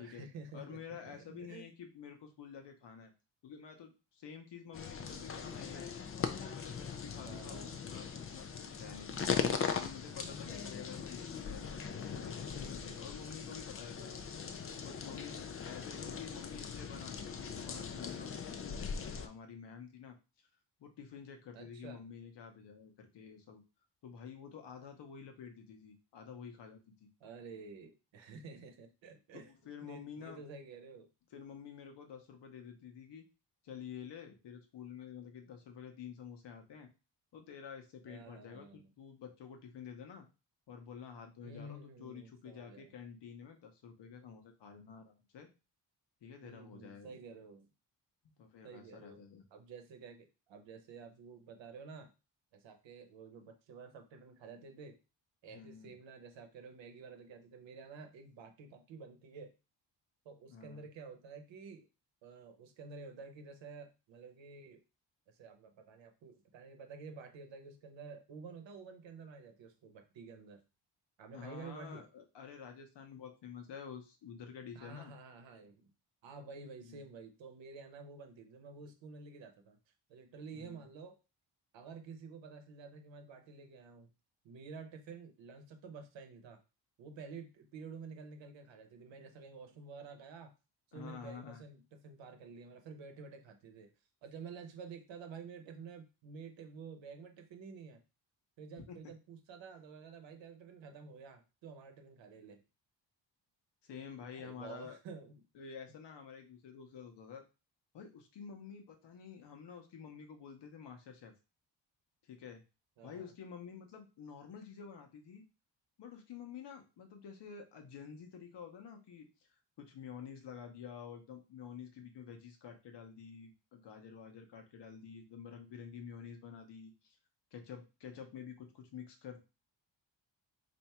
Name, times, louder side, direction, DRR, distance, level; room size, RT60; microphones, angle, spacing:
voice 1, 0.0-1.6 7.2-7.8 21.5-22.0 27.2-29.5 29.8-31.1 38.1-38.9 41.4-42.9 46.4-47.7 48.6-49.2 49.5-52.1 52.5-55.0 55.4-59.5 60.2-61.9 62.2-64.8 65.3-70.6 71.2-72.0 74.7-75.9 76.2-79.8 80.1-81.2 81.7-84.1 84.4-86.6 87.0-90.5 90.9-93.9 94.2-98.0 98.6-102.6 104.3-105.4 113.0-113.3, right 4 dB, 80° right, 6 dB, 0.9 m, -50 dB
voice 2, 0.5-3.1 3.4-5.9 6.3-9.2 9.8-11.7 12.0-14.2 14.8-20.5 20.8-23.6 24.0-27.1 29.3-30.4 31.3-33.3 33.6-36.9 37.3-40.2 40.7-45.5 46.2-47.2 48.2-49.4 55.5-56.0 60.5-60.8 71.3-75.1 76.8-77.0 80.5-80.8 90.9-91.6 98.8-99.0 103.8-105.0 105.5-107.4 107.9-111.3 112.2-112.6 113.0-115.4 116.0-127.2 127.5-129.4, left 7 dB, 70° left, 4 dB, 1.0 m, -50 dB
sound 1, 4.7-19.3, left 6 dB, 35° left, 0.4 m, -40 dB
3.4 x 2.7 x 4.3 m, 0.30 s
wide cardioid pair, 150°, 44 cm